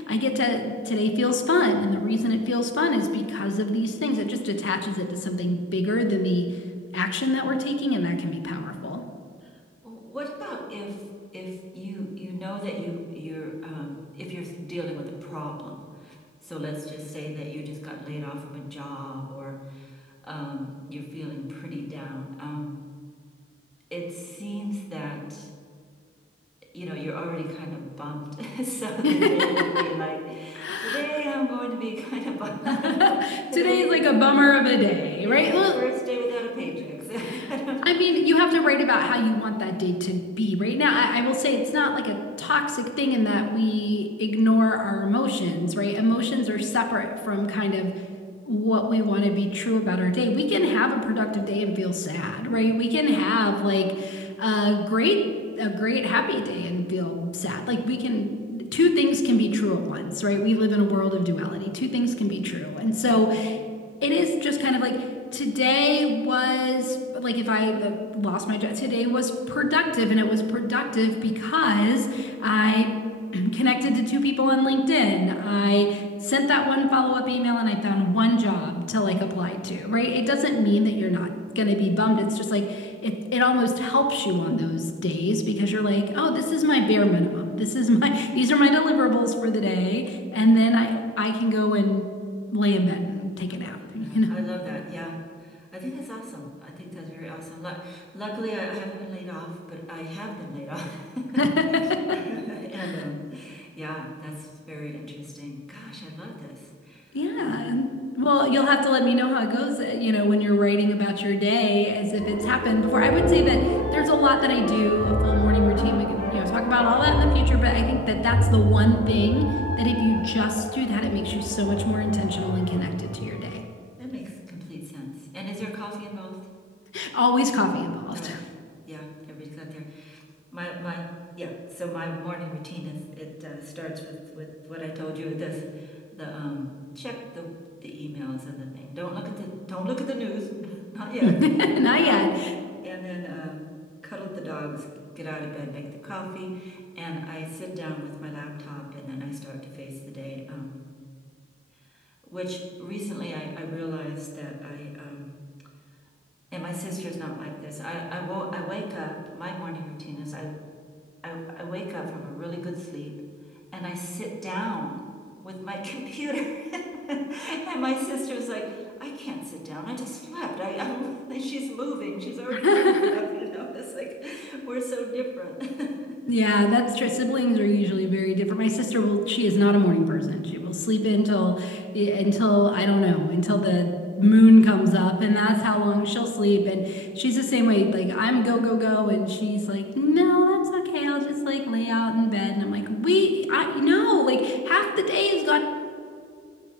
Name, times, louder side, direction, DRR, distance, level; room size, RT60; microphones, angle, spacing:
voice 1, 0.0-6.5 6.9-9.0 29.0-29.3 29.7-29.8 30.6-31.0 32.7-35.8 37.3-37.4 37.9-47.9 48.5-55.3 55.6-63.6 64.0-73.0 73.3-81.3 81.6-92.0 92.5-94.3 101.4-101.6 101.9-102.2 102.8-103.0 107.1-123.6 126.9-128.4 141.2-142.5 172.5-173.2 176.3-195.6, left 2 dB, 90° left, 7 dB, 1.1 m, -23 dB
voice 2, 9.8-11.0 11.3-22.8 23.9-25.5 26.7-34.3 35.2-37.8 38.1-38.2 38.6-38.8 63.1-63.3 80.9-81.2 90.4-90.7 93.5-95.1 95.4-101.4 102.1-107.8 124.0-125.1 125.3-126.4 128.1-128.5 128.9-130.2 130.5-131.0 131.4-137.5 137.8-141.3 142.0-142.4 142.8-143.7 144.0-144.9 145.2-150.8 152.3-155.3 156.5-160.5 161.2-163.1 163.7-165.0 165.4-176.1, equal, ahead, -2 dB, 2.1 m, -34 dB
sound 1, 112.2-123.5, equal, 60° left, 3.4 m, -25 dB
15.0 x 7.0 x 6.4 m, 2.2 s
head